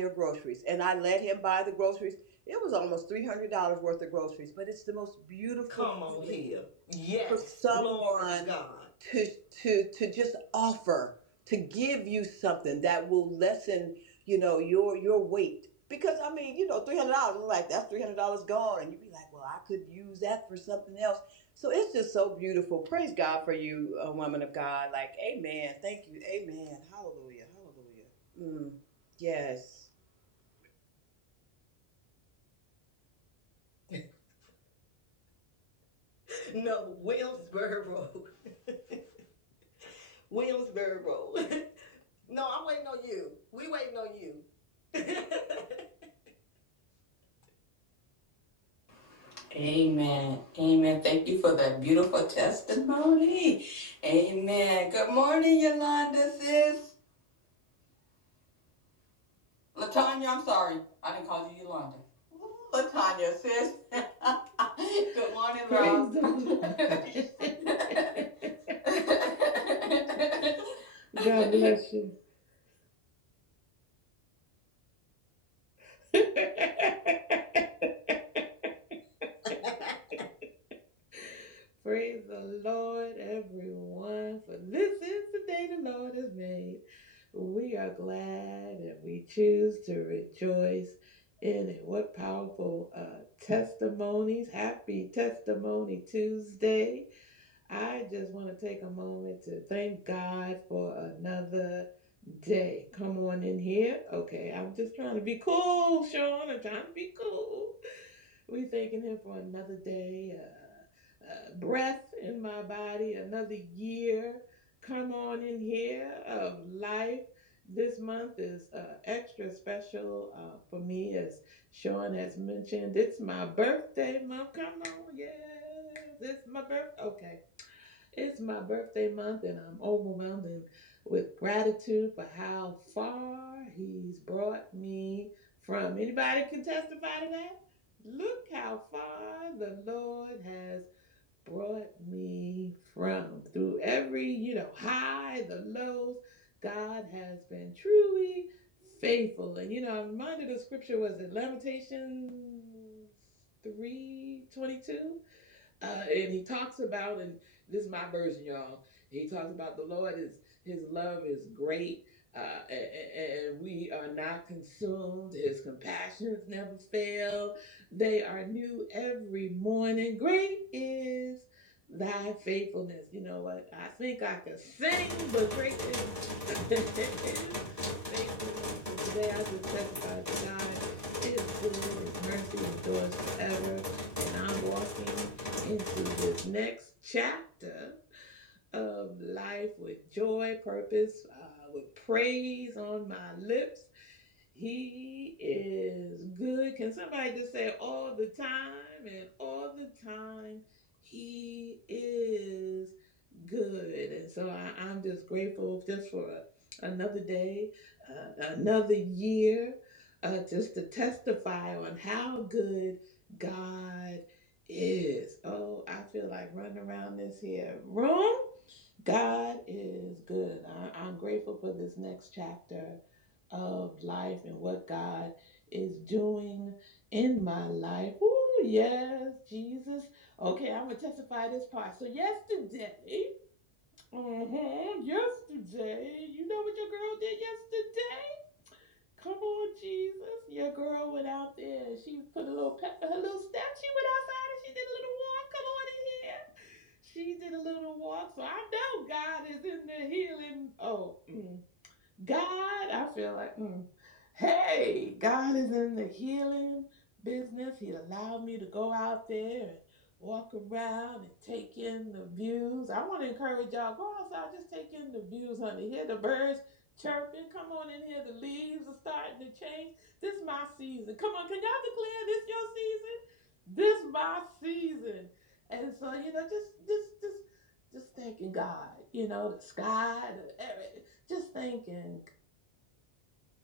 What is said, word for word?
your groceries. And I let him buy the groceries. It was almost three hundred dollars worth of groceries, but it's the most beautiful Come on thing here. Yes. For someone God. to to to just offer, to give you something that will lessen, you know, your your weight. Because I mean, you know, three hundred dollars, like that's three hundred dollars gone, and you'd be like, well, I could use that for something else. So it's just so beautiful. Praise God for you, a woman of God. Like, amen. Thank you. Amen. Hallelujah. Hallelujah. Mm. Yes. No, Williamsburg Road. Williamsburg Road. No, I'm waiting on you. We waiting on you. Amen. Amen. Thank you for that beautiful testimony. Amen. Good morning, Yolanda, sis. LaTanya, I'm sorry. I didn't call you Yolanda. LaTanya, sis. Good morning, Rose. God bless you. Praise the Lord, everyone, for this is the day the Lord has made. We are glad and we choose to rejoice in it. What powerful uh, testimonies. Happy Testimony Tuesday. I just want to take a moment to thank God for another day. Come on in here. Okay, I'm just trying to be cool, Sean. I'm trying to be cool. We thanking him for another day. Uh, Uh, breath in my body, another year. Come on in here of life. This month is uh, extra special uh, for me, as Sean has mentioned. It's my birthday month. Come on, yes, it's my birthday. Okay, it's my birthday month, and I'm overwhelmed with gratitude for how far He's brought me from. Anybody can testify to that? Look how far the Lord has brought me from. Through every, you know, high, the lows, God has been truly faithful. And, you know, I'm reminded of scripture, was it Lamentations three twenty-two? Uh, and he talks about, and this is my version, y'all, he talks about the Lord, is his love is great, uh, and, and we are not consumed. His compassions never fail. They are new every morning. Great is thy faithfulness. You know what? I think I could sing, but great is faithfulness. Today I just testify that God is good. His mercy endures forever. And I'm walking into this next chapter of life with joy, purpose, uh, with praise on my lips. He is good. Can somebody just say all the time? And all the time, He is good. And so I, I'm just grateful just for a, another day, uh, another year, uh, just to testify on how good God is. Oh, I feel like running around this here room. God is good. I, I'm grateful for this next chapter of life and what God is doing in my life. Oh, yes, Jesus. Okay, I'm going to testify this part. So yesterday, uh-huh, yesterday, you know what your girl did yesterday? Come on, Jesus. Your girl went out there. She put a little pep in her little step. She went outside and she did a little walk. Come on in here. She did a little walk. So I know God is in the healing. Oh, mm. God, I feel like, mm. hey, God is in the healing business. He allowed me to go out there and walk around and take in the views. I want to encourage y'all, go outside, just take in the views, honey. Hear the birds chirping. Come on in here. The leaves are starting to change. This is my season. Come on, can y'all declare this your season? This is my season. And so, you know, just, just, just, just thanking God. You know, the sky, the, just thanking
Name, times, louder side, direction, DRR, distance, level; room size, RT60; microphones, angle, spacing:
voice 1, 0.0-2.1 2.5-5.9 6.3-6.4 7.3-7.4 7.6-8.5 9.0-11.1 11.5-13.9 14.3-15.5 15.9-21.2 21.6-28.0 28.4-28.8 29.2-29.9, right 6 dB, 70° right, 7 dB, 0.8 m, -32 dB
voice 2, 5.7-7.4 7.7-8.9 33.9-34.0 36.3-38.5 38.9-39.0 39.8-42.0 42.3-44.4 44.9-45.6 79.6-79.9, left 3 dB, 55° left, 0 dB, 1.1 m, -35 dB
voice 3, 49.2-56.9 59.8-61.9 62.3-67.1 67.7-68.2 68.8-71.7, left 1 dB, 80° left, -3 dB, 1.8 m, -28 dB
voice 4, 65.7-67.5 67.9-68.8 70.9-72.1 76.1-77.6 78.6-78.7 79.2-79.3 81.1-101.8 102.3-114.4 114.8-117.2 117.7-135.3 135.6-137.5 138.0-140.8 141.5-148.4 148.8-153.1 153.6-160.3 160.7-162.0 162.3-193.7 193.9-194.2 194.6-200.6 201.0-202.9 203.3-206.4 206.8-212.9 213.3-214.2 214.7-218.4 218.7-223.0 223.5-233.3 234.1-238.4 238.7-238.9 239.2-251.6 252.2-256.8 257.2-259.8 260.2-266.6 267.0-269.9 270.2-273.2 273.7-275.3 275.7-277.3 277.9-281.0 281.3-282.3, left 1 dB, 10° right, 0 dB, 0.4 m, -35 dB
sound 1, 174.9-186.4, left 2 dB, 15° left, 1.3 m, -37 dB
3.1 x 2.8 x 3.8 m, 0.43 s
omnidirectional pair, 1.1 m